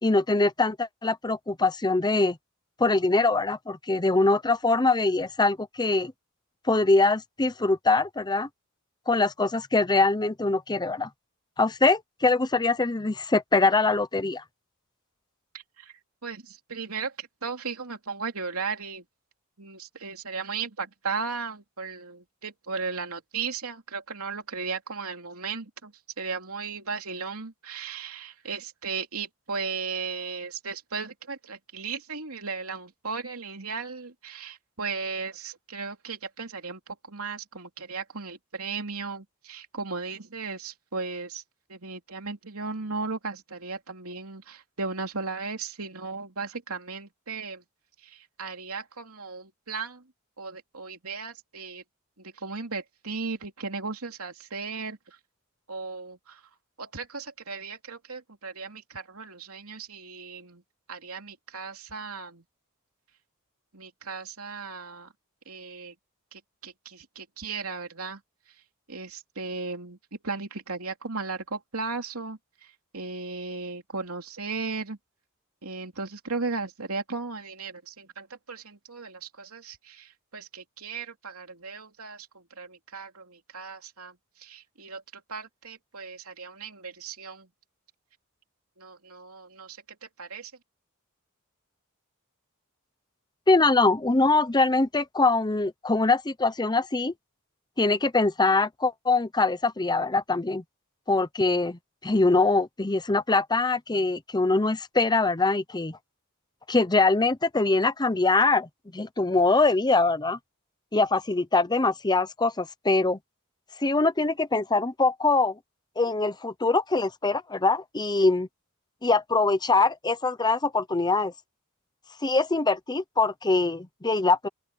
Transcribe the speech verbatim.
y no tener tanta la preocupación de, por el dinero, ¿verdad? Porque de una u otra forma, ve, es algo que podrías disfrutar, ¿verdad? Con las cosas que realmente uno quiere, ¿verdad? ¿A usted qué le gustaría hacer si se pegara la lotería? Pues primero que todo, fijo, me pongo a llorar y mm, s- eh, estaría muy impactada por, de- por la noticia. Creo que no lo creería como en el momento. Sería muy vacilón. Este, y pues después de que me tranquilice y la, la euforia inicial, pues creo que ya pensaría un poco más como que haría con el premio. Como dices, pues definitivamente yo no lo gastaría también de una sola vez, sino básicamente haría como un plan o, de- o ideas de, de cómo invertir y qué negocios hacer. O otra cosa que haría, creo que compraría mi carro de los sueños y haría mi casa mi casa eh, que, que, que- que quiera, ¿verdad? Este, y planificaría como a largo plazo, eh, conocer. Eh, entonces creo que gastaría como dinero, el cincuenta por ciento de las cosas pues que quiero, pagar deudas, comprar mi carro, mi casa, y la otra parte pues haría una inversión. No, no, no sé qué te parece. Sí, no, no. Uno realmente con, con una situación así tiene que pensar con, con cabeza fría, ¿verdad? También, porque y uno, y es una plata que, que uno no espera, ¿verdad? Y que, que realmente te viene a cambiar de tu modo de vida, ¿verdad? Y a facilitar demasiadas cosas, pero sí uno tiene que pensar un poco en el futuro que le espera, ¿verdad? Y, y aprovechar esas grandes oportunidades. Sí es invertir porque de ahí la plata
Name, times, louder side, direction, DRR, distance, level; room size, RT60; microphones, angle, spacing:
voice 1, 0.0-2.4 2.8-6.1 6.7-8.5 9.1-11.1 11.6-14.4 93.5-97.1 97.8-100.6 101.1-106.0 106.7-108.7 108.9-110.4 110.9-113.2 113.8-115.6 116.0-118.5 119.0-121.3 122.2-124.5, left 3 dB, 20° left, 0.7 m, -23 dB
voice 2, 15.5-15.9 16.2-19.0 19.6-41.4 41.7-47.6 48.0-50.1 50.4-51.8 52.2-55.2 55.7-56.4 56.8-60.6 60.9-62.4 63.7-65.1 65.5-65.9 66.3-68.2 68.9-75.0 75.6-87.5 88.8-90.5, right 4 dB, 85° right, 3.0 m, -36 dB
open air
head